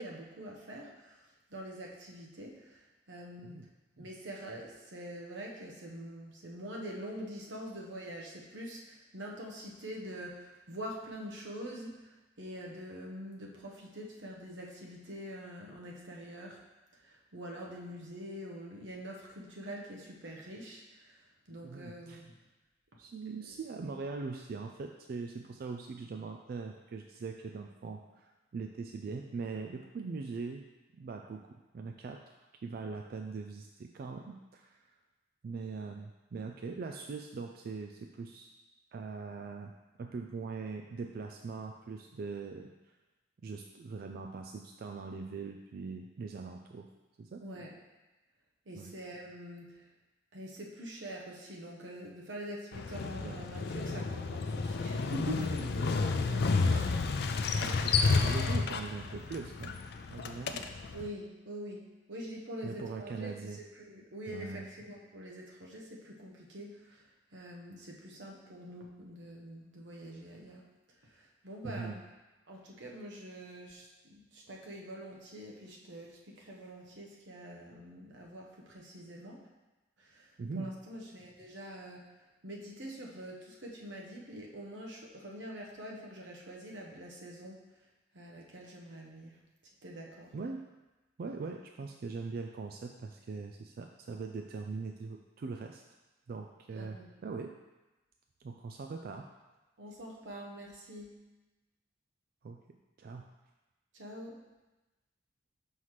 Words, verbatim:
Il y a beaucoup à faire dans les activités. Euh, mais c'est vrai que c'est moins des longues distances de voyage. C'est plus l'intensité de voir plein de choses et de, de profiter de faire des activités en extérieur ou alors des musées. Il y a une offre culturelle qui est super riche. Donc, euh... c'est à Montréal aussi, en fait. C'est pour ça aussi que je, demandais, que je disais que dans le fond, l'été c'est bien. Mais il y a beaucoup de musées, bah, beaucoup. Il y en a quatre qui valent la peine de visiter quand même. Mais, euh, mais ok, la Suisse, donc c'est plus euh, un peu moins déplacement, plus de juste vraiment passer du temps dans les villes puis les alentours, c'est ça? Ouais. Et ouais. c'est euh, c'est plus cher aussi, donc euh, de faire les activités en nature, ça un peu plus. Hein? Oui, oui, oui. Oui, je dis pour les mais pour étrangers, c'est plus... Oui, ouais. Effectivement, pour les étrangers, c'est plus compliqué. Euh, c'est plus simple pour nous de, de voyager ailleurs. Bon, bah, mmh. en tout cas, moi, je, je, je t'accueille volontiers et puis je t'expliquerai volontier ce qu'il y a à voir plus précisément. Mmh. Pour l'instant, je vais déjà méditer sur tout ce que tu m'as dit, puis au moins revenir vers toi une fois que j'aurai choisi la, la saison à laquelle j'aimerais venir, si tu es d'accord. Oui, ouais, ouais, je pense que j'aime bien le concept parce que c'est ça, ça va déterminer tout, tout le reste. Donc, euh, ah. ben oui. Donc, on s'en reparle. On s'en reparle, merci. Ok, ciao. Ciao.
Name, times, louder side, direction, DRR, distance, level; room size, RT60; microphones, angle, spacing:
voice 1, 0.0-3.7 4.0-16.6 16.9-22.3 23.4-23.5 47.4-47.7 48.6-49.9 50.3-56.9 60.9-63.3 63.7-70.6 71.0-72.0 72.5-79.5 80.0-82.1 82.4-87.6 88.1-89.4 89.8-90.4 96.7-97.1 99.8-101.2 103.9-104.4, equal, 90° right, -1 dB, 1.0 m, -45 dB
voice 2, 21.6-22.2 23.0-30.6 30.9-32.3 32.6-34.8 35.4-38.5 38.9-39.7 40.0-42.7 43.4-46.9 47.2-47.4 48.8-48.9 53.2-53.4 56.3-56.9 57.6-59.7 60.1-60.7 62.6-63.6 64.3-64.7 71.6-72.0 80.4-80.7 90.3-90.6 91.2-95.8 96.3-97.5 98.4-99.3 102.4-102.6 103.0-103.3, right 4 dB, 55° right, 3 dB, 0.3 m, -41 dB
Motorcycle, 52.7-61.1, left 4 dB, 60° left, 0.4 m, -31 dB
5.7 x 5.5 x 3.2 m, 1.1 s
head